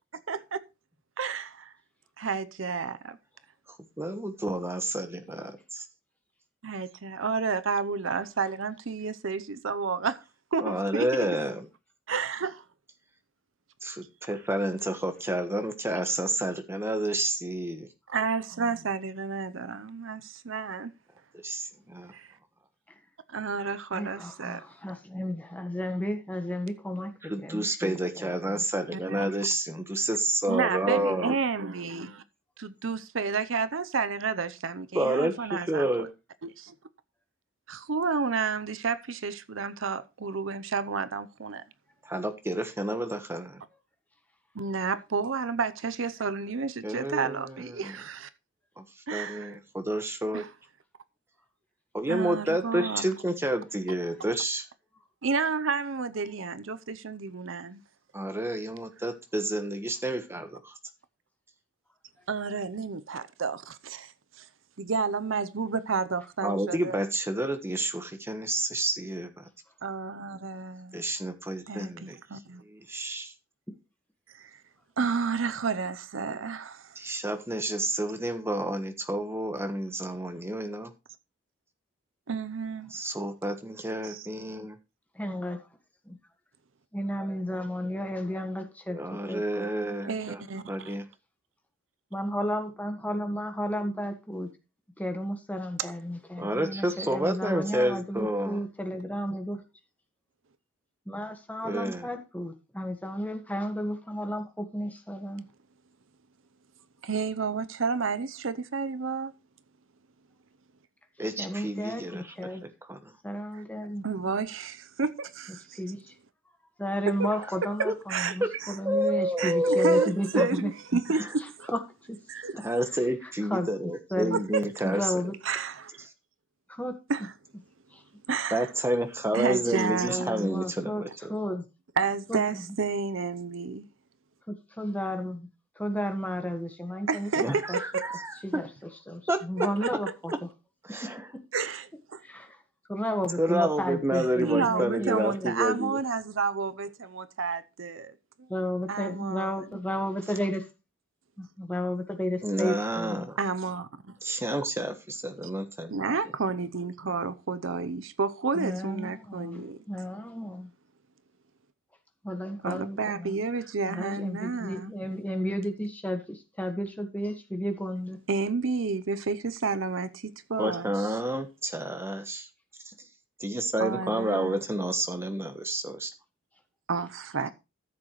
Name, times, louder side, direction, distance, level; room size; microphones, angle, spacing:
voice 1, 0.3-0.6 1.2-1.7 2.2-3.2 6.6-10.2 10.5-11.3 12.1-12.6 18.1-20.9 22.1-22.3 23.3-24.6 28.9-29.3 30.5-32.2 32.6-36.1 36.4-36.7 37.7-41.6 44.5-48.3 49.1-49.6 50.3-50.5 52.1-53.1 55.2-57.8 62.3-64.5 64.8-67.0 69.8-71.0 71.7-72.6 74.4-74.5 75.0-76.9 82.3-82.9 84.0-84.3 90.0-90.9 107.0-109.3 113.5-113.6 114.0-115.8 117.1-117.3 117.8-118.7 119.4-121.5 122.3-122.6 124.3-124.6 125.4-125.9 127.1-127.3 128.3-128.7 129.3-130.3 132.0-133.9 137.1-138.1 139.6-139.9 141.5-142.2 144.4-148.1 148.9-149.5 153.4-154.2 155.9-159.8 162.6-164.9 168.3-171.1 173.8-174.6 176.9-177.5, right 5 dB, 80° right, 0.7 m, -31 dB
voice 2, 4.0-5.9 10.6-11.6 13.8-17.9 21.4-22.1 27.2-31.3 34.9-36.1 42.0-43.6 46.8-47.9 48.8-48.9 49.1-50.4 51.9-54.6 58.1-60.7 66.4-69.4 70.9-72.2 72.6-73.3 77.0-80.9 82.9-84.8 88.9-91.0 96.4-98.6 101.6-102.1 111.2-113.0 117.8-117.9 118.4-118.5 118.8-120.0 120.3-120.5 121.2-121.3 122.6-125.2 128.5-131.3 137.4-138.6 139.3-139.4 140.9-141.2 143.4-146.0 152.4-153.4 154.2-155.9 170.6-172.5 173.4-176.1, right 1 dB, 15° right, 1.3 m, -29 dB
voice 3, 23.9-28.6 85.1-85.6 86.0-86.2 86.9-89.7 92.1-94.5 95.0-99.6 101.0-105.4 111.4-112.6 113.2-114.4 115.7-116.1 116.8-120.7 121.7-121.8 122.1-122.2 122.5-122.6 123.2-123.7 124.1-124.4 124.8-125.3 126.7-127.0 127.9-128.0 130.1-131.0 131.3-131.6 132.3-132.6 134.5-135.5 135.7-137.8 138.4-138.7 139.1-140.5 142.2-142.6 142.9-145.5 148.5-150.6 151.4-153.3 158.5-160.7 162.2-163.4 163.9-168.2, equal, 10° left, 1.6 m, -33 dB
13.5 x 7.5 x 3.1 m
head